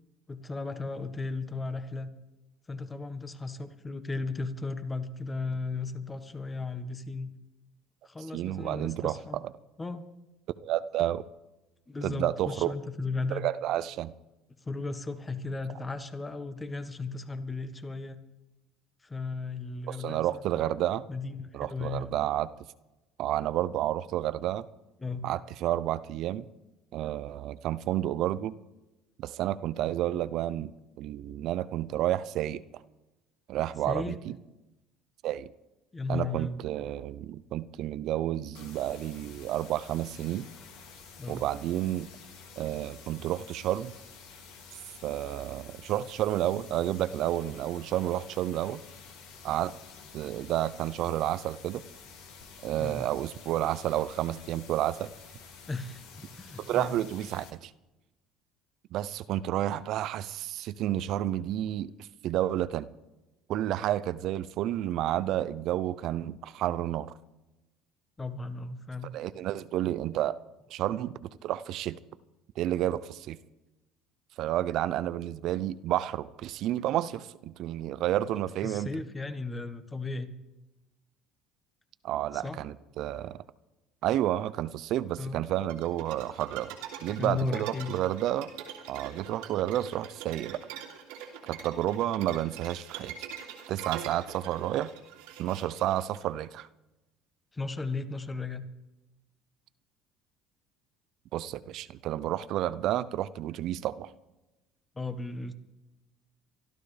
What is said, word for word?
وطالما اوتيل تبع رحلة، فانت طبعا بتصحى الصبح في الاوتيل، بتفطر بعد كده مثلا تقعد شوية على البسين، تخلص بسين، مثلا وبعدين الناس تروح تصحى. اه تتغدى وتبدأ بالظبط، تخش تخرج، انت في ترجع الغدا. تتعشى. خروجة الصبح كده تتعشى بقى وتجهز عشان تسهر بالليل شوية. بص فالغردقة أنا رحت بصراحة الغردقة، مدينة رحت حلوة الغردقة يعني. قعدت في... آه، أنا برضو آه، رحت الغردقة، اه. قعدت فيها أربع أيام. آه كان فندق برضو. بس أنا كنت عايز أقول لك بقى إن إن أنا كنت رايح سايق، رايح سايق. بعربيتي سايق. يا أنا نهار كنت أبيض. آه كنت متجوز بقالي أربع خمس سنين. اه. وبعدين آه كنت رحت شرم. ف مش رحت شرم الأول، أجيب لك الأول من أول شرم. رحت شرم الأول، قعدت، ده كان شهر العسل كده، اه. آه، او اسبوع العسل او الخمس ايام بتوع العسل. كنت رايح بالاتوبيس عادي. بس كنت رايح بقى، حسيت ان شرم دي في دولة تانية. كل حاجة كانت زي الفل ما عدا الجو كان حر نار. طبعا اه فاهم. فلقيت الناس بتقول لي انت شرم بتطرح في الشتاء، انت ايه اللي جايبك في الصيف؟ فيا جدعان انا بالنسبة لي بحر وبسين يبقى مصيف، انتوا يعني غيرتوا في المفاهيم امتى؟ الصيف يعني ده ده طبيعي. اه لا صح؟ كانت آه ايوه كان في الصيف، بس اه. كان فعلا الجو حر قوي. جيت كان بعد نار كده رحت أكيد. الغردقه. اه جيت رحت الغردقه بس رحت سايق بقى. كانت تجربه ما بنساهاش في حياتي. تسع ساعات سفر رايح، اتناشر ساعه سفر راجع. اتناشر ليه اتناشر رجع؟ بص يا باشا، انت لما رحت الغردقه انت رحت بالاتوبيس طبعا. اه بال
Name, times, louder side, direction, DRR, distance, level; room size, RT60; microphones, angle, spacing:
voice 1, 0.3-2.1 2.7-7.3 8.0-9.4 9.8-10.0 11.9-13.4 14.6-18.2 19.0-20.7 21.1-22.1 25.0-25.3 33.9-34.2 35.9-36.6 41.2-41.4 52.8-53.1 55.7-57.0 68.2-69.1 78.6-80.3 82.3-82.6 85.2-85.4 87.2-88.0 97.5-98.7 104.9-105.5, left 3 dB, 20° left, 10 dB, 1.4 m, -35 dB
voice 2, 8.3-9.4 10.6-11.2 12.0-12.7 13.3-14.1 19.9-21.0 21.5-22.5 23.2-24.6 25.2-26.5 26.9-28.5 29.2-30.7 31.0-32.8 33.5-34.4 35.2-35.5 36.1-40.5 41.3-42.1 42.6-43.9 45.0-48.8 49.4-49.7 50.1-51.8 52.6-55.1 56.6-57.7 58.9-62.9 63.5-67.1 69.1-70.4 70.7-72.0 72.6-73.4 74.4-78.9 82.0-83.4 84.0-86.7 87.0-88.5 88.9-90.6 91.5-93.3 93.7-94.9 95.4-96.7 101.3-104.1, right 13 dB, 65° right, 17 dB, 0.6 m, -30 dB
sound 1, 38.5-57.5, left 5 dB, 85° left, 2.6 m, -50 dB
sound 2, 85.7-96.2, right 9 dB, 90° right, 2.8 m, -43 dB
24.0 x 13.0 x 3.4 m, 1.0 s
supercardioid pair, 85°, 0 cm